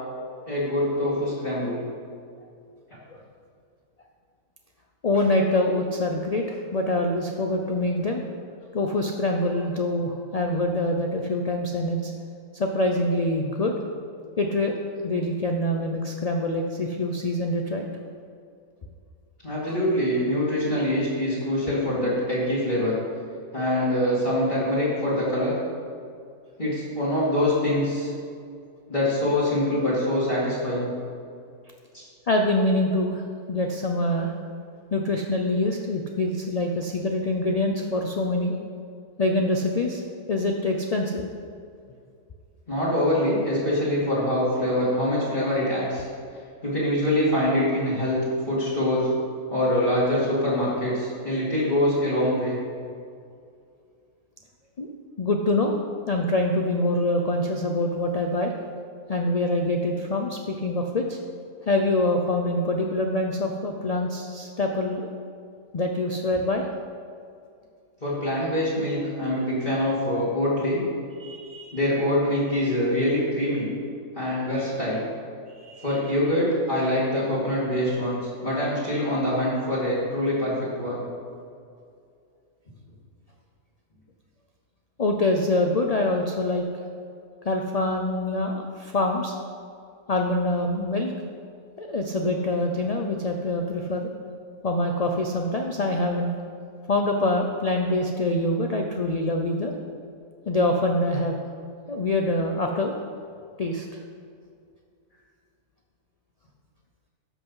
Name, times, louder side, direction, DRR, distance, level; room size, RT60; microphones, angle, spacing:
voice 1, 0.5-1.8 19.4-22.9 23.5-25.5 26.6-28.1 28.9-30.9 31.9-32.0 42.7-46.1 46.6-48.2 48.5-49.1 49.5-52.6 68.0-70.8 71.7-73.7 74.1-75.0 75.8-81.0, left 1 dB, 30° left, -10 dB, 2.6 m, -24 dB
voice 2, 5.0-8.2 8.7-12.1 12.5-13.7 14.4-17.9 19.6-19.8 32.3-33.2 33.5-34.3 34.9-38.5 39.2-40.0 40.3-41.2 54.8-54.9 55.2-55.8 56.1-58.5 59.1-61.2 61.6-65.1 65.7-66.6 71.2-71.8 75.6-76.0 85.0-86.7 87.4-89.3 90.1-91.1 91.8-94.1 94.6-96.3 96.9-99.7 100.5-101.4 101.9-102.9 103.6-104.0, left 1 dB, 55° left, 2 dB, 0.4 m, -25 dB
13.0 x 5.7 x 5.6 m, 2.4 s
omnidirectional pair, 1.6 m